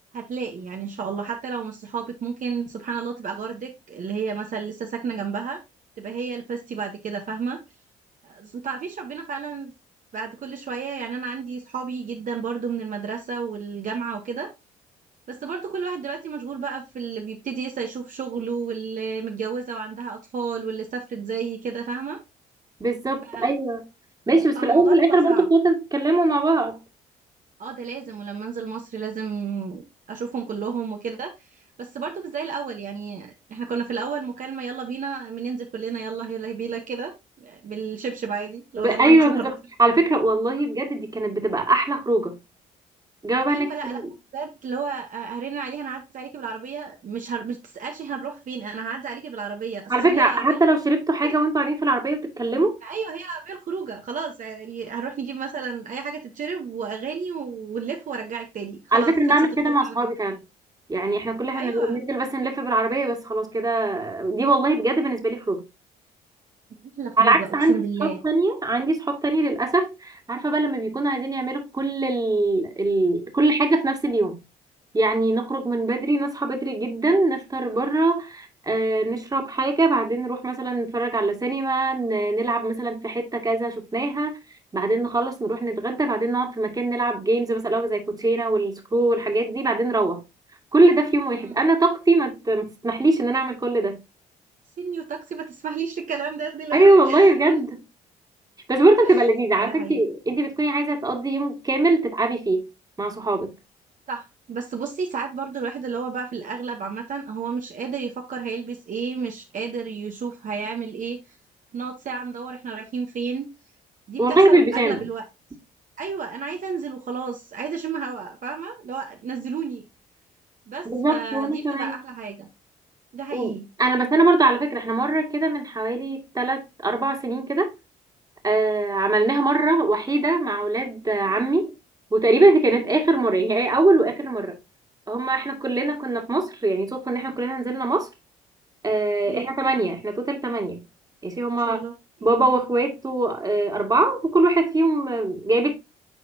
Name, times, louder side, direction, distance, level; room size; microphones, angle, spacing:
voice 1, 0.1-5.6 6.0-7.6 8.2-9.7 10.1-14.5 15.3-22.2 23.3-23.5 24.5-25.5 27.6-37.1 37.4-39.5 43.5-44.0 44.3-50.6 51.2-51.3 52.8-59.4 59.6-59.9 61.5-62.0 66.8-68.2 91.3-91.6 94.8-97.4 99.5-100.0 104.1-111.4 111.7-113.5 114.1-115.2 116.0-119.8 120.7-122.5 123.1-123.7 139.3-139.5 141.5-141.9 142.2-142.3, right 5 dB, 50° right, 1.0 m, -32 dB
voice 2, 22.8-23.8 24.3-26.8 38.8-42.4 43.2-44.0 49.9-52.8 58.9-60.4 60.9-65.6 67.2-74.3 74.9-84.4 84.7-90.2 90.7-94.0 96.7-97.8 98.7-102.7 103.0-103.5 114.2-115.0 120.9-121.9 123.3-123.5 123.8-127.7 128.4-131.7 132.1-134.6 135.1-138.1 138.8-140.8 141.2-141.8 142.2-145.7, right 2 dB, 20° right, 1.9 m, -22 dB
10.0 x 4.1 x 2.7 m
supercardioid pair, 65°, 16 cm